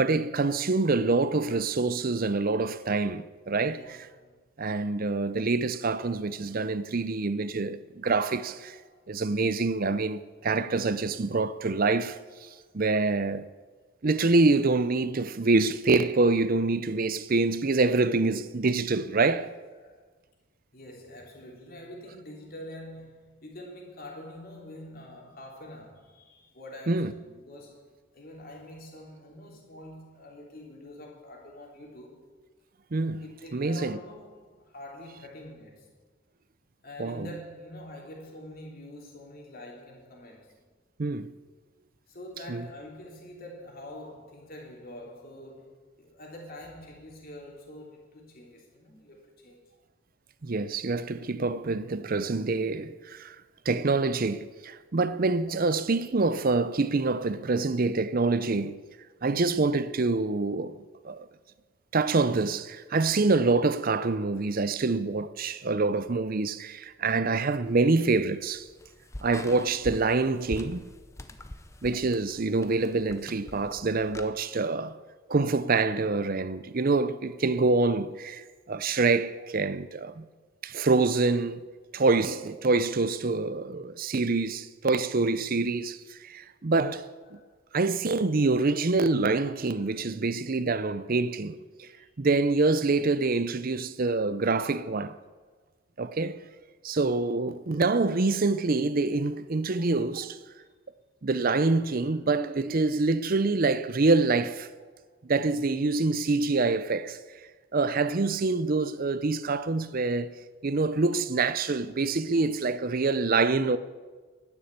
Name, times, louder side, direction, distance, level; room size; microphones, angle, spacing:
voice 1, 0.0-3.8 4.6-8.8 9.1-12.5 12.7-13.4 14.0-19.5 26.9-27.1 32.9-33.2 33.5-34.0 37.0-37.3 41.0-41.3 42.5-42.6 50.4-53.4 53.7-58.7 59.2-60.7 61.0-61.3 61.9-68.7 69.2-70.8 71.8-75.0 75.3-80.2 80.6-81.6 81.9-87.0 87.3-87.4 87.7-91.9 92.2-95.1 96.0-96.4 96.8-100.4 101.2-104.7 105.2-107.2 107.7-110.3 110.6-113.8, right 3 dB, 40° right, 0.6 m, -26 dB
voice 2, 3.6-4.4 8.7-9.0 12.5-12.6 19.8-20.0 20.7-32.2 33.2-35.9 36.8-40.6 42.1-49.6 54.4-54.5 81.9-82.0 87.2-87.5 89.9-90.0 91.8-92.1 104.8-105.0, left 1 dB, 45° left, 3.2 m, -46 dB
sound 1, 67.7-74.3, left 1 dB, 15° left, 0.6 m, -44 dB
11.5 x 9.7 x 8.7 m
head